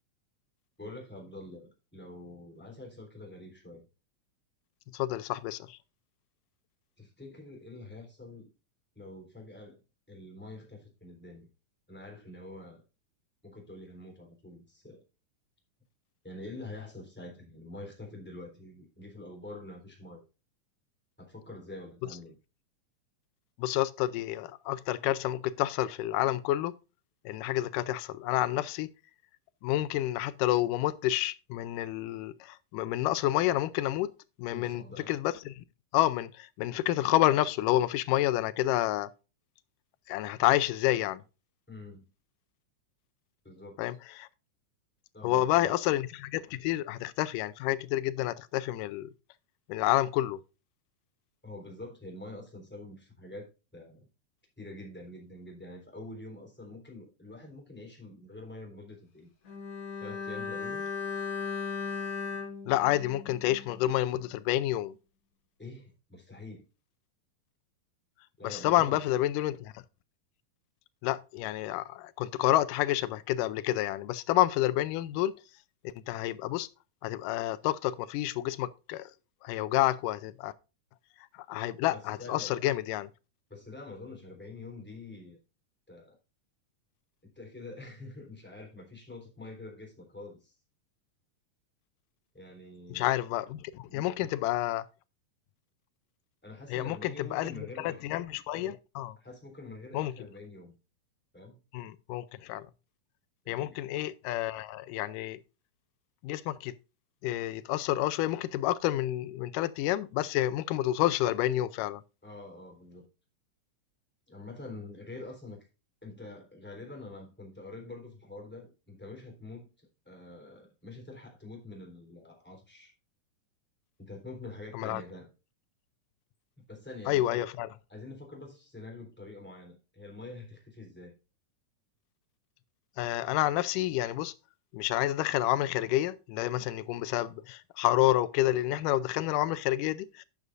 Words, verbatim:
بقول لك يا عبد الله، لو عايز اسالك سؤال كده غريب شويه. اتفضل يا صاحبي اسأل. تفتكر ايه اللي هيحصل لو فجاه المايه اختفت من الدنيا؟ انا عارف ان هو ممكن تقول لي هنموت على طول، بس يعني ايه اللي هيحصل في ساعتها؟ يعني المايه اختفت دلوقتي، جه في الاخبار ان مفيش مايه، هتفكر ازاي ولا هتعمل بص ايه؟ بص يا اسطى، دي اكتر كارثة ممكن تحصل في العالم كله، ان حاجة زي كده تحصل. انا عن نفسي ممكن حتى لو ما متش من ال... من نقص المية، انا ممكن اموت من من من الفقدان. فكرة بس إن- اه من من فكرة الخبر نفسه اللي هو مفيش مية، ده انا كده يعني هتعايش ازاي يعني؟ امم بالظبط. فاهم؟ اه هو بقى بالظبط. هيأثر ان في حاجات كتير هتختفي، يعني في حاجات كتير جدا هتختفي من ال... من العالم كله. هو بالظبط، هي المايه اصلا سبب في حاجات كتيره جدا جدا جدا. يعني في اول يوم اصلا ممكن الواحد ممكن يعيش من غير ميه لمده قد ايه؟ ثلاث ايام تقريبا. لا عادي، ممكن تعيش من غير مية لمدة أربعين يوم. ايه مستحيل. لا لا، بس ما طبعا بقى في اظنش. الأربعين دول انت، لا يعني كنت قرأت حاجة شبه كده قبل كده يعني. بس طبعا في الأربعين يوم دول انت هيبقى، بص، هتبقى طاقتك مفيش وجسمك هيوجعك، وهتبقى هيبقى لا بس لا هتتأثر جامد يعني. بس لا، ما اظنش أربعين يوم دي. انت انت كده مش عارف، ما فيش نقطة مية كده في جسمك خالص مش يعني. عارف بقى، ممكن هي ممكن تبقى انا حاسس هي ال ممكن أربعين يوم تبقى ممكن قلت من من غير ثلاث اكل. أيام بشوية. اه حاسس ممكن من غير اكل ممكن. أربعين يوم. فاهم. مم. ممكن فعلا. هي ممكن ايه آه يعني جسمك يت... آه، يتأثر اه شوية، ممكن تبقى أكتر من من ثلاث أيام، بس ممكن ما توصلش ل أربعين يوم فعلا. اه اه بالظبط. عامة غير اصلا انك انت غالبا، انا كنت قريت برضو في الحوار ده، انت مش هتموت. آه مش هتلحق تموت من العطش. انت هتموت من حاجات أما تانية تانية. بس ثانية يعني أيوه أيوه ثانية. فعلا. عايزين نفكر بس في السيناريو بطريقة معينة، هي المية هتختفي ازاي؟ آه، انا عن نفسي يعني بص، مش عايز ادخل عوامل خارجيه اللي هي مثلا يكون بسبب حراره وكده، لان احنا لو دخلنا العوامل الخارجيه دي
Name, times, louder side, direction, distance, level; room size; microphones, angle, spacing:
voice 1, 0.8-3.8 7.0-8.5 8.9-9.8 10.1-11.5 11.9-12.8 13.4-15.0 16.2-20.2 21.2-22.3 34.5-35.1 41.7-42.0 43.4-44.0 45.1-45.8 51.4-54.0 54.6-59.3 60.0-60.9 65.6-66.6 68.4-69.0 81.9-82.6 83.5-85.4 85.9-86.1 87.2-90.5 92.3-93.1 93.9-94.3 96.4-97.9 99.2-100.7 101.3-101.6 103.4-103.8 112.2-113.0 114.3-115.6 116.0-122.9 124.0-125.3 126.6-127.4 127.9-131.1, left 2 dB, 5° left, 3.3 m, -46 dB
voice 2, 4.9-5.8 23.6-26.7 27.3-28.9 29.6-34.1 34.4-35.6 35.9-39.1 40.1-41.2 43.8-44.3 45.2-49.1 49.7-50.4 62.7-64.9 68.4-69.8 71.0-75.3 76.1-76.7 77.0-79.1 79.4-80.5 81.5-83.1 92.9-94.9 96.7-97.5 97.8-99.1 99.9-100.1 101.7-102.7 103.5-105.4 106.2-106.8 107.2-112.0 124.7-125.0 127.1-127.7 133.0-134.3 134.7-140.2, left 14 dB, 85° left, 2.2 m, -29 dB
Bowed string instrument, 59.4-63.9 64.2-64.3, left 5 dB, 60° left, 4.0 m, -37 dB
12.5 x 8.2 x 2.5 m
omnidirectional pair, 3.7 m